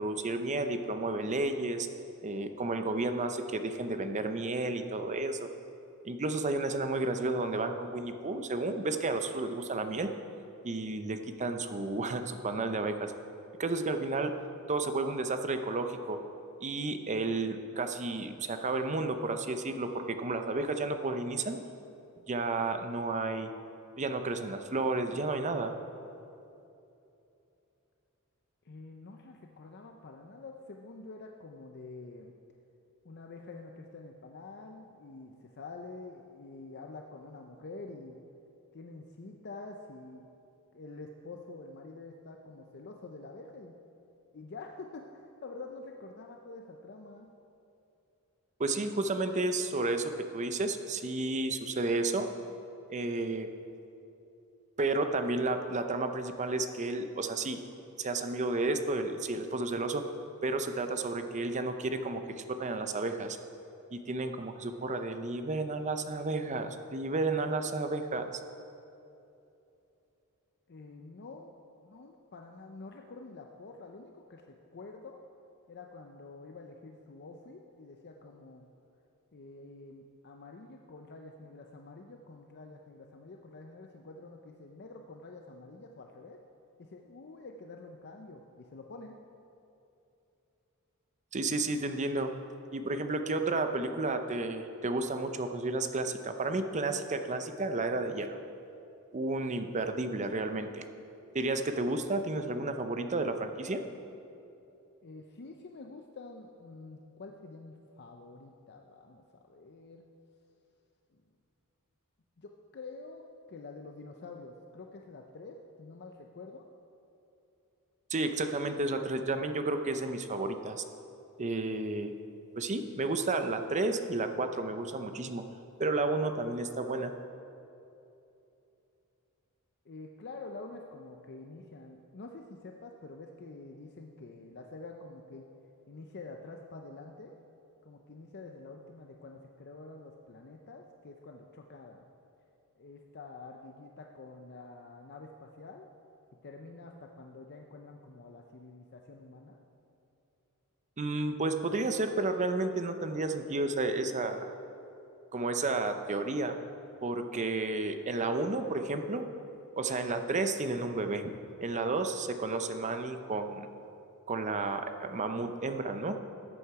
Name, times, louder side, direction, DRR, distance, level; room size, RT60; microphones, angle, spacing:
voice 1, 0.0-1.9 2.2-5.5 6.0-10.1 10.6-13.1 13.6-14.4 14.7-16.2 16.6-21.6 22.3-23.5 24.0-25.7 48.6-52.3 52.9-53.5 54.8-57.6 58.0-60.0 60.4-62.2 62.5-63.4 63.9-68.3 91.3-92.3 92.7-98.4 99.1-100.9 101.3-103.8 118.1-120.8 121.4-122.1 122.6-125.4 125.8-127.1 151.0-154.5 155.3-156.6 157.0-159.3 159.8-161.3 161.6-163.7 164.3-166.2, right 2 dB, 35° right, 7 dB, 0.6 m, -32 dB
voice 2, 28.6-32.3 33.0-38.2 38.7-40.2 40.7-43.7 44.3-47.3 70.7-71.5 71.8-75.2 75.7-78.7 79.3-86.4 86.8-89.2 105.0-110.0 111.1-111.2 112.4-113.2 113.5-116.7 129.9-135.5 135.9-137.3 137.8-142.1 142.8-145.9 146.4-149.6, left 3 dB, 50° left, 3 dB, 0.6 m, -47 dB
13.5 x 8.6 x 4.8 m, 2.8 s
head